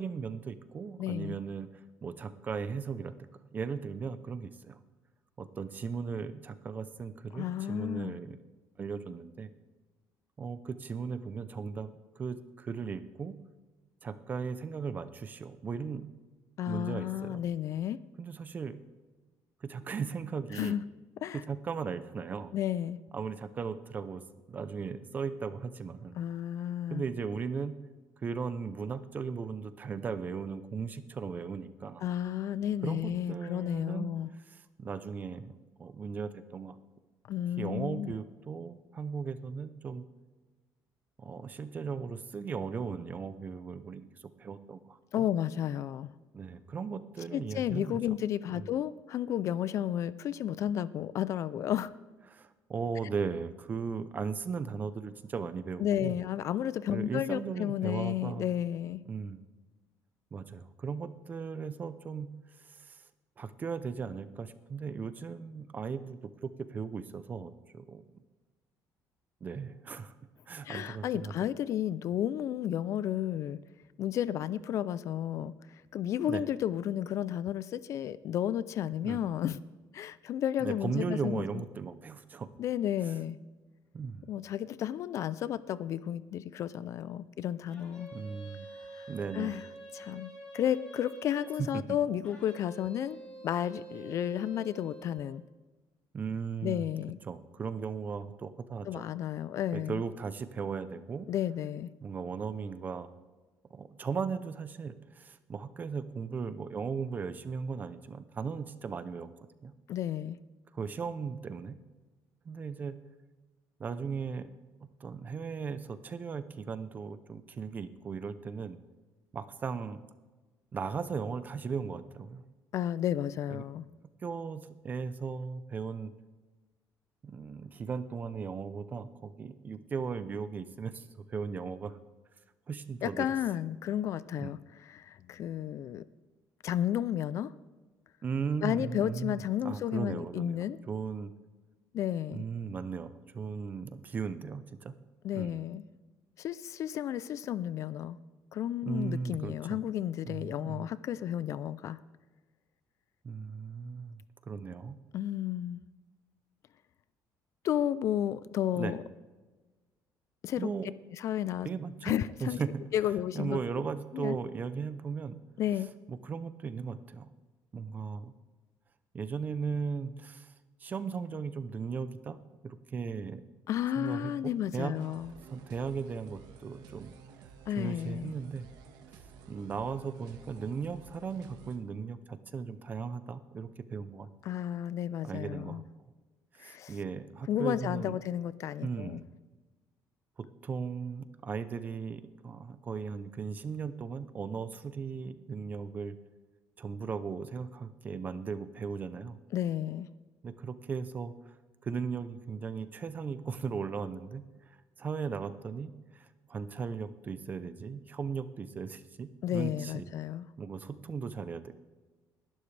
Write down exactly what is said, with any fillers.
면도 있고 네. 아니면은 뭐 작가의 해석이라든가 예를 들면 그런 게 있어요. 어떤 지문을 작가가 쓴 글을 아. 지문을 알려줬는데 어 그 지문에 보면 정답 그 글을 읽고 "작가의 생각을 맞추시오." 뭐 이런 문제가 아 있어요. 네네. 근데 사실 그 작가의 생각이 그 작가만 알잖아요. 네. 아무리 작가 노트라고 쓰 나중에 써 있다고 하지만. 아. 근데 이제 우리는 그런 문학적인 부분도 달달 외우는 공식처럼 외우니까 아 그런 네네. 것들은 그러네요. 나중에 어 문제가 됐던 것 같고 특히 영어 음. 교육도 한국에서는 좀 어 실제적으로 쓰기 어려운 영어 교육을 우리는 계속 배웠던 것 어 같고 맞아요. 네 그런 것들을 실제 이야기하는 거죠. 미국인들이 음. 봐도 한국 영어 시험을 풀지 못한다고 하더라고요. 어 네. 그 안 쓰는 단어들을 진짜 많이 네. 배우고 아 아무래도 그 변별력 일상적인 때문에 대화가 네. 음 맞아요. 그런 것들에서 좀 바뀌어야 되지 않을까 싶은데 요즘 아이들도 그렇게 배우고 있어서 좀 네. 아니 안타깝긴 하죠. 아이들이 너무 영어를 문제를 많이 풀어 봐서 그 네. 미국인들도 모르는 그런 단어를 쓰지 넣어 놓지 음. 않으면 변별력에 네. 문제가 법률 용어 이런 생기죠. 것들 막 배우죠. 네네. 음. 어 자기들도 한 번도 안 써 봤다고 미국인들이 그러잖아요, 이런 단어. 음. 아휴 네네. 참. 그래 그렇게 하고서도 미국을 가서는 말을 한 마디도 못하는 음 네. 그쵸. 그런 경우가 또 또 허다하죠. 많아요. 예 예. 결국 다시 배워야 되고 네네. 뭔가 원어민과 어 저만 해도 사실 뭐 학교에서 공부를 뭐 영어 공부를 열심히 한 건 아니지만 단어는 진짜 많이 외웠거든요. 네. 그거 시험 때문에. 근데 이제 나중에 어떤 해외에서 체류할 기간도 좀 길게 있고 이럴 때는 막상 나가서 영어를 다시 배운 것 같더라고요. 아 네 이 맞아요. 학교에서 배운 음 기간 동안의 영어보다 거기 육 개월 뉴욕에 있으면서 배운 영어가 훨씬 더 늘었어요. 약간 그런 것 같아요. 음. 그 장롱 면허? 많이 배웠지만 음음음. 장롱 아 그러네요, 속에만 그러네요. 있는? 좋은 네. 음 맞네요. 좋은 비유인데요, 진짜. 음. 네. 실 실생활에 쓸 수 없는 면허. 그런 음 느낌이에요, 그렇죠. 한국인들의 영어 음음. 학교에서 배운 영어가. 음 그렇네요. 음. 또 뭐 더 네. 새롭게 뭐 사회에 나와서 되게 많죠. 사실. 상식국어를 그냥 배우신 것 뭐 여러 가지 있으면 또 이야기해 보면 네. 뭐 그런 것도 있는 것 같아요. 뭔가 예전에는 '시험 성적이 좀 능력이다.' 이렇게 생각을 아 네 했고 대학 맞아요. 선 대학에 대한 것도 좀 예. 중요시했는데 음 나와서 보니까 '능력 사람이 갖고 있는 능력 자체는 좀 다양하다.' 요렇게 배운 것 같아요. 아 네 알게 된 것 맞아요. 같고. 이게 공부만 잘한다고 학교에서는 되는 것도 아니고. 음 보통 아이들이 어 거의 한 근 십 년 동안 언어 수리 능력을 전부라고 생각하게 만들고 배우잖아요. 네. 근데 그렇게 해서 그 능력이 굉장히 최상위권으로 올라왔는데 사회에 나갔더니 관찰력도 있어야 되지 협력도 있어야 되지 네 눈치 맞아요. 뭔가 소통도 잘해야 되고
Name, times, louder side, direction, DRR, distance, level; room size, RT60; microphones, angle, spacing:
voice 1, 0.0-1.7 2.0-3.2 3.5-4.8 5.4-8.4 8.8-9.5 10.4-13.4 14.0-16.1 16.7-17.4 18.2-18.8 19.6-20.8 21.3-22.6 23.1-26.2 26.9-27.8 28.2-32.0 32.8-34.1 34.5-35.5 35.8-36.8 37.6-40.1 41.2-44.1 44.4-45.3 46.3-48.0 48.5-48.7 52.3-56.2 56.9-58.5 59.0-59.4 60.3-62.3 62.6-63.0 63.4-68.1 69.4-70.1 70.5-71.3 76.2-76.4 79.0-79.2 80.6-82.5 83.9-84.3 88.1-88.7 89.1-89.6 91.6-91.8 96.1-96.9 97.2-99.0 99.7-101.3 102.0-103.1 103.7-109.3 109.6-109.7 110.7-111.8 112.4-113.1 113.8-114.5 115.0-118.8 119.3-120.0 120.7-122.4 123.5-123.7 124.2-126.1 127.2-132.0 132.7-133.3 134.3-134.5 138.2-141.3 142.3-144.9 145.3-145.6 148.8-149.8 150.3-150.9 153.2-155.0 158.8-159.0 160.6-160.9 161.6-162.7 163.3-165.4 166.1-167.3 167.7-168.3 169.1-170.5 170.8-172.4 172.6-173.4 174.0-175.0 175.5-177.1 177.8-178.7 179.5-184.3 185.2-185.8 186.5-188.2 188.8-189.2 190.4-196.2 196.8-199.4 200.4-201.5 201.8-210.1 210.6-211.7, right 5 dB, 25° right, 13 dB, 0.6 m, -37 dB
voice 2, 1.0-1.4 7.3-8.2 16.6-18.0 20.5-20.8 21.2-21.4 22.5-23.0 26.2-27.0 32.0-34.3 37.3-38.1 45.1-46.1 47.3-51.9 55.8-59.0 70.6-73.6 74.0-75.5 75.9-79.6 79.9-81.4 82.6-83.4 84.3-88.1 88.8-89.6 89.9-93.2 93.4-95.4 96.6-97.2 98.9-100.0 101.3-101.9 109.9-110.4 122.7-123.9 133.0-134.6 134.9-136.0 136.6-137.5 138.6-140.8 141.9-142.4 145.2-145.9 146.4-148.2 148.5-152.0 155.1-155.8 157.6-159.0 160.4-160.7 161.1-161.7 162.0-162.6 162.9-163.6 164.1-164.4 165.6-165.9 173.7-175.3 177.7-178.3 184.4-185.8 186.6-187.0 187.5-189.2 199.5-200.1 209.4-210.5, left 11 dB, 45° left, 17 dB, 0.4 m, -32 dB
sound 1, 87.7-91.7 92.2-95.3, right 2 dB, 20° left, 3.2 m, -48 dB
sound 2, 174.9-181.8, right 6 dB, 80° right, 1.5 m, -53 dB
20.5 x 12.0 x 3.3 m, 1.3 s
cardioid pair, 175°, 7 cm